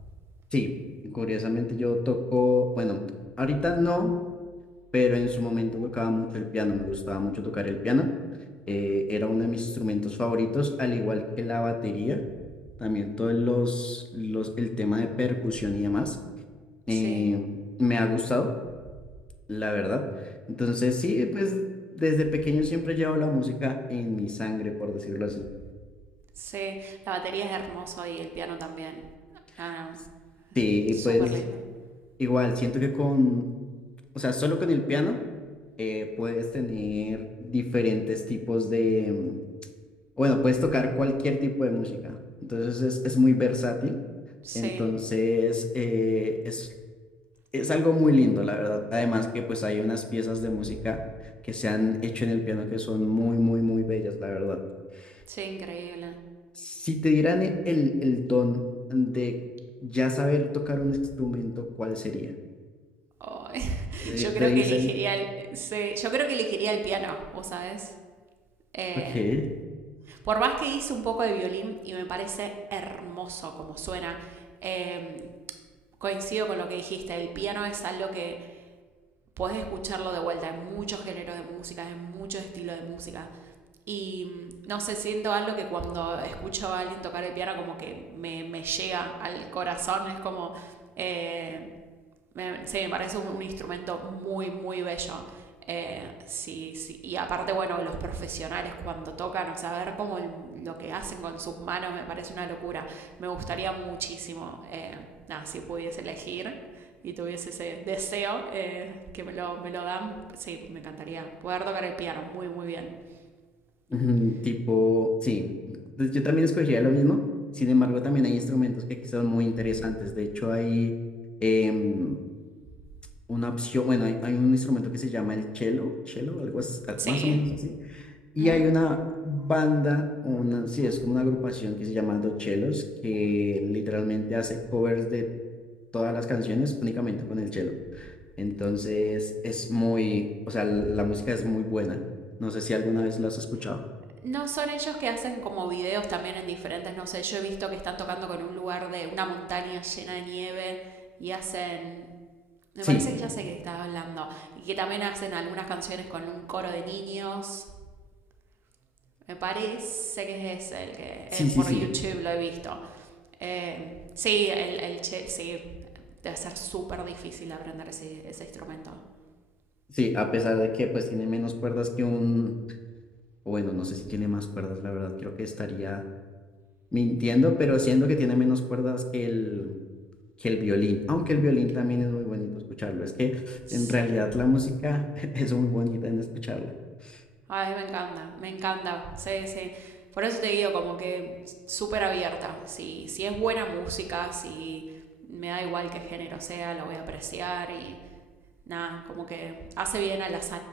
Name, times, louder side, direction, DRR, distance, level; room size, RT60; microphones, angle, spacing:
voice 1, 1.0-3.1 3.4-4.1 4.9-8.1 8.7-12.2 12.8-16.2 16.9-17.5 17.8-18.5 19.5-20.1 20.5-21.6 21.9-25.5 29.6-29.7 30.6-31.4 32.2-33.5 34.1-35.2 35.8-39.4 40.2-44.0 44.5-46.7 47.5-51.0 51.4-54.6 55.0-55.1 56.6-58.6 58.9-59.4 59.8-62.3 64.0-64.9 69.0-69.5 113.9-117.2 117.5-120.9 121.4-122.2 123.3-135.3 135.9-142.0 142.4-143.8 152.8-153.1 161.3-161.9 169.9-172.5 173.5-176.0 176.9-179.8 180.4-182.5 182.8-186.7 187.0-187.2, left 2 dB, 20° left, 6 dB, 0.5 m, -26 dB
voice 2, 16.9-17.2 26.4-29.1 29.6-30.0 30.9-31.6 44.4-44.9 55.3-56.2 63.2-67.9 68.7-69.3 70.1-75.3 76.0-78.6 79.4-83.5 83.9-91.7 92.3-112.9 127.0-127.4 128.4-128.7 144.2-152.0 152.8-157.6 159.3-163.1 163.4-165.7 166.2-169.0 183.7-184.3 187.5-195.0 195.3-198.0 198.7-200.6, right 5 dB, 45° right, 6 dB, 0.4 m, -33 dB
6.7 x 2.5 x 2.4 m, 1.5 s
figure-of-eight pair, 55°, 5 cm